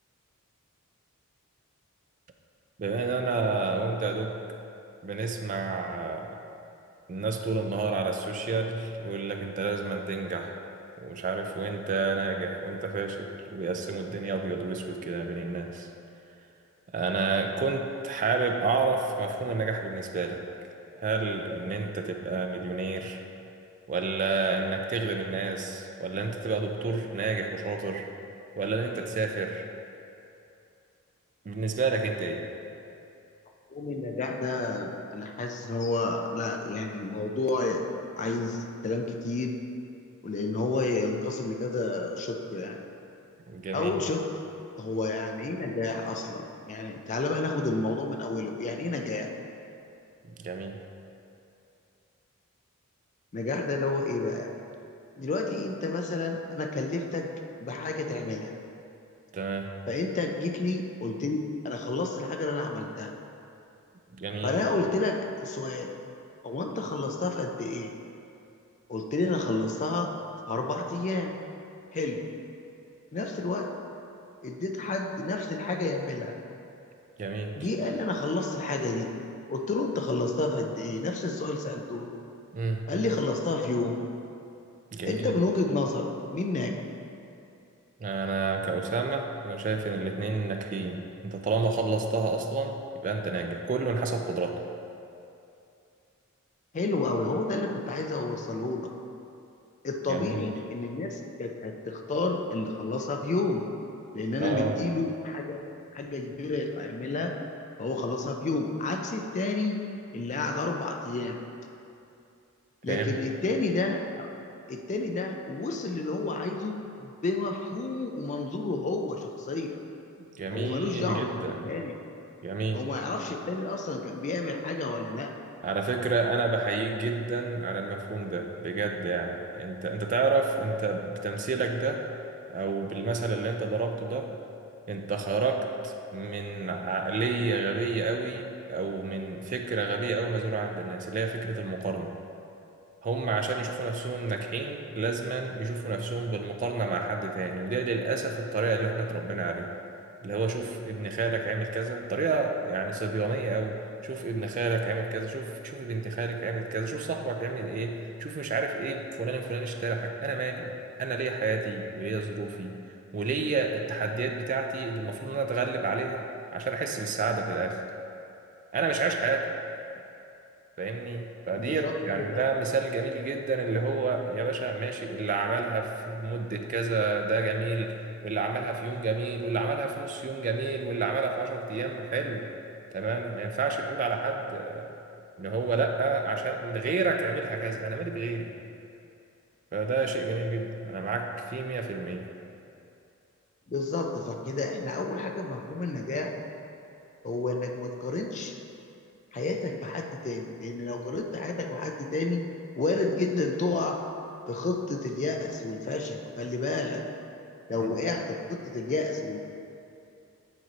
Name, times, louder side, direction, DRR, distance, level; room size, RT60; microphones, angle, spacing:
voice 1, 2.8-4.4 5.0-6.4 7.1-10.6 11.0-15.9 16.9-20.4 21.0-23.2 23.9-28.1 28.6-29.7 31.5-32.5 43.5-43.9 50.4-50.8 59.3-59.7 64.1-64.5 77.2-77.5 82.5-82.9 84.9-85.3 88.0-94.6 100.1-100.2 104.4-104.9 112.9-113.2 120.2-121.7 122.4-122.9 125.6-132.0 132.5-134.3 134.9-142.1 143.0-149.7 150.2-153.7 154.0-160.7 161.0-162.8 163.1-166.2 166.5-167.8 168.7-169.5 170.8-177.9 178.2-182.5 182.9-184.9 185.4-188.5 189.7-192.3, right 4 dB, 35° right, 4 dB, 0.3 m, -30 dB
voice 2, 33.7-37.8 38.2-39.6 40.2-42.8 43.7-44.3 44.8-49.3 53.3-54.5 55.2-57.2 57.6-58.5 59.9-63.1 64.4-65.9 66.4-67.9 68.9-70.1 70.5-71.3 71.9-72.3 73.1-73.7 74.4-76.3 77.6-79.1 79.5-82.2 82.9-84.0 85.0-86.8 96.7-98.9 99.8-103.7 104.1-105.6 105.9-107.3 107.8-109.8 110.1-111.4 112.8-114.3 114.7-119.8 120.5-121.3 121.6-122.0 122.7-125.3 171.6-172.4 193.7-196.3 197.2-198.6 199.3-202.4 202.8-204.0 204.5-207.0 207.7-209.4, left 3 dB, 35° left, 4 dB, 0.4 m, -30 dB
8.7 x 3.0 x 4.0 m, 2.7 s
head